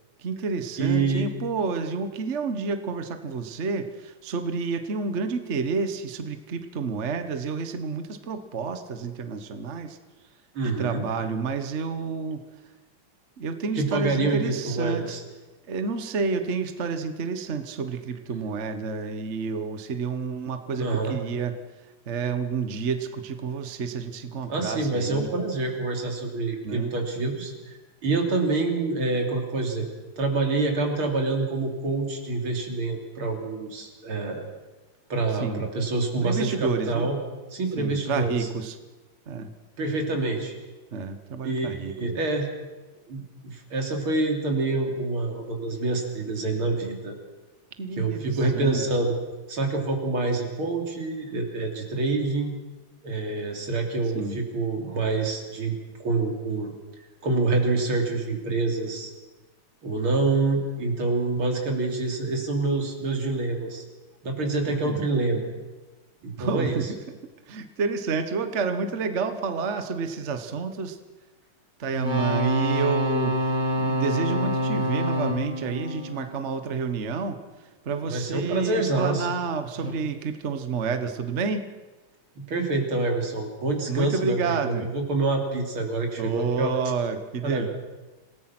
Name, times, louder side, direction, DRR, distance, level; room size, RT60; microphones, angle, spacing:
voice 1, 0.2-10.0 10.6-12.4 13.4-15.2 15.7-21.6 22.1-25.3 26.6-26.9 35.4-35.7 36.2-37.1 37.8-38.8 39.3-39.5 40.9-42.2 47.8-48.8 54.1-54.4 64.7-65.0 66.4-67.2 67.5-71.0 71.8-81.7 83.9-84.9 86.2-87.7, right 5 dB, 40° right, 8 dB, 1.4 m, -30 dB
voice 2, 0.8-1.3 10.5-11.1 13.8-15.2 20.8-21.2 24.5-29.9 30.2-34.5 35.1-37.2 37.5-38.3 39.8-40.5 41.4-42.5 43.1-47.2 48.0-49.2 49.5-52.5 53.0-56.7 57.2-59.1 59.8-63.8 64.2-65.5 66.2-66.8 78.0-79.3 82.4-86.7 87.4-87.7, right 3 dB, 80° right, 2 dB, 4.0 m, -26 dB
sound 1, 71.9-77.0 79.8-79.9, equal, 55° right, 3.9 m, -27 dB
27.5 x 18.5 x 6.1 m, 1.2 s
omnidirectional pair, 2.3 m